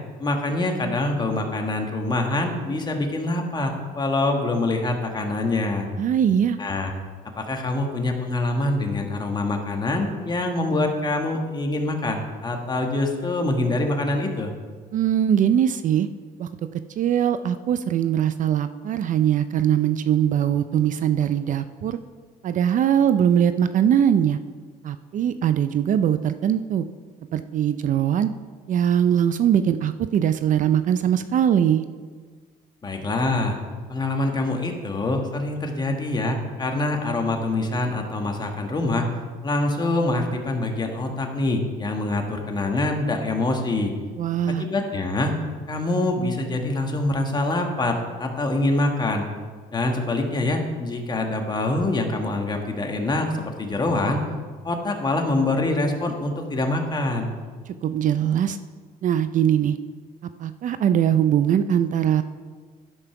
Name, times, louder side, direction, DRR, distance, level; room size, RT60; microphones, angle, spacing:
voice 1, 0.2-5.9 6.6-6.9 7.4-14.5 32.8-33.6 33.9-39.1 39.4-43.9 44.6-45.4 45.7-49.2 49.7-54.2 54.6-57.3, left 2 dB, 25° left, 3 dB, 1.5 m, -25 dB
voice 2, 6.0-6.6 14.9-16.1 16.4-22.0 22.4-24.4 24.8-26.9 27.3-28.3 28.7-31.9 44.2-44.6 57.7-58.6 59.0-59.8 60.4-62.2, right 9 dB, 50° right, 11 dB, 0.5 m, -21 dB
12.0 x 5.5 x 5.8 m, 1.5 s
cardioid pair, 110°, 17 cm